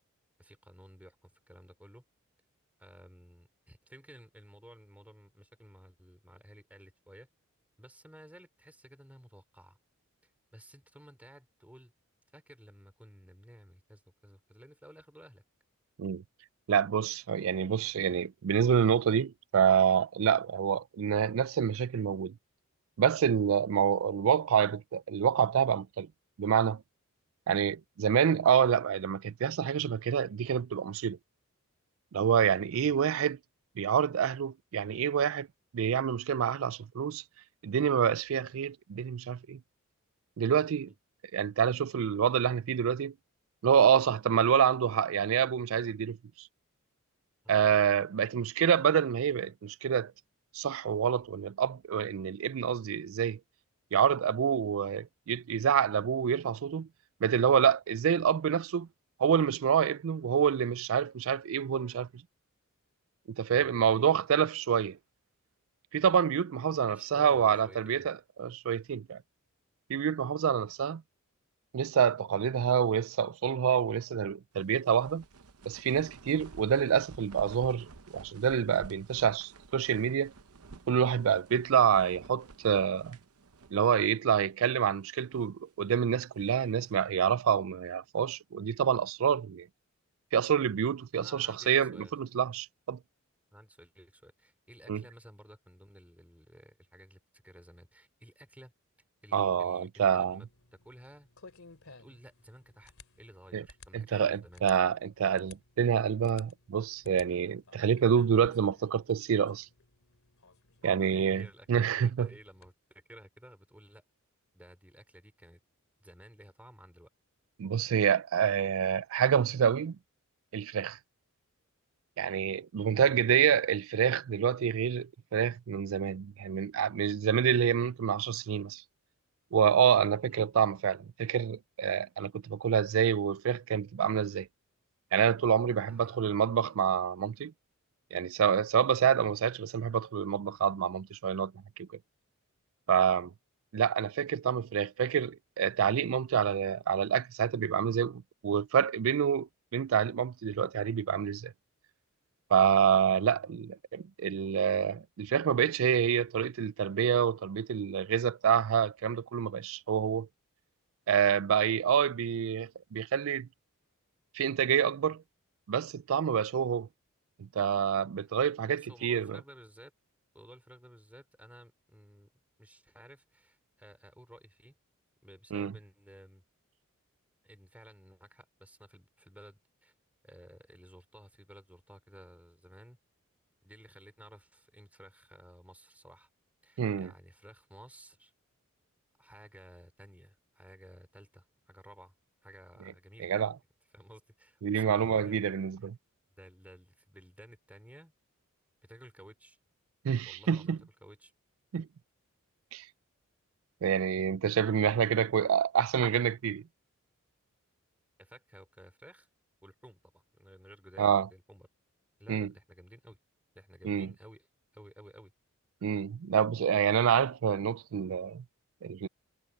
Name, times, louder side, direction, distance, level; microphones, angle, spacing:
voice 1, 0.4-2.0 2.8-7.3 7.8-9.8 10.2-11.9 12.3-15.4 32.7-33.0 47.4-47.7 61.7-62.1 63.5-64.1 66.8-68.1 91.1-92.1 93.5-98.7 99.2-100.5 100.8-101.3 101.8-104.7 110.9-114.0 114.5-115.6 116.0-117.1 130.3-130.6 135.9-136.1 168.2-168.4 168.7-169.9 170.3-172.3 172.6-174.7 175.2-176.4 177.4-179.9 180.2-183.0 183.6-186.3 186.6-188.3 189.2-192.1 192.4-193.3 193.9-195.4 196.4-198.1 198.8-199.6 200.2-201.3 208.2-209.3 209.6-211.7 212.2-213.2 213.5-214.5 214.7-215.3, equal, 5° right, 3.4 m, -54 dB
voice 2, 16.7-22.3 23.0-26.1 26.4-26.8 27.5-31.2 32.1-33.4 33.8-35.5 35.7-37.2 37.6-39.6 40.4-40.9 41.3-43.1 43.6-46.2 47.5-50.1 50.5-53.4 53.9-56.9 57.2-58.9 59.2-62.1 63.3-65.0 65.9-69.2 69.9-71.0 71.7-75.2 75.6-77.9 78.1-80.3 80.9-83.2 83.7-89.7 90.3-93.0 94.9-95.0 99.3-100.4 103.5-103.6 103.9-109.7 110.8-112.3 117.6-120.0 120.5-121.0 122.2-128.8 129.5-134.5 135.1-137.5 138.1-141.5 141.8-141.9 142.9-143.3 143.7-151.5 152.5-160.3 161.1-163.5 164.3-165.2 165.7-166.9 167.4-169.4 175.5-175.7 186.8-187.1 193.2-193.5 194.6-196.0 200.0-200.8 201.7-201.9 202.7-202.9 203.8-206.6 211.0-211.3 212.3-212.5 213.8-214.1 215.8-218.4 218.8-219.1, right 8 dB, 65° right, 0.4 m, -27 dB
Fast Blanket Shaking, 74.6-84.1 84.4-84.5 85.1-85.6 86.1-87.2, right 3 dB, 90° right, 0.9 m, -53 dB
sound 1, 100.0-112.7, left 4 dB, 75° left, 2.6 m, -58 dB
head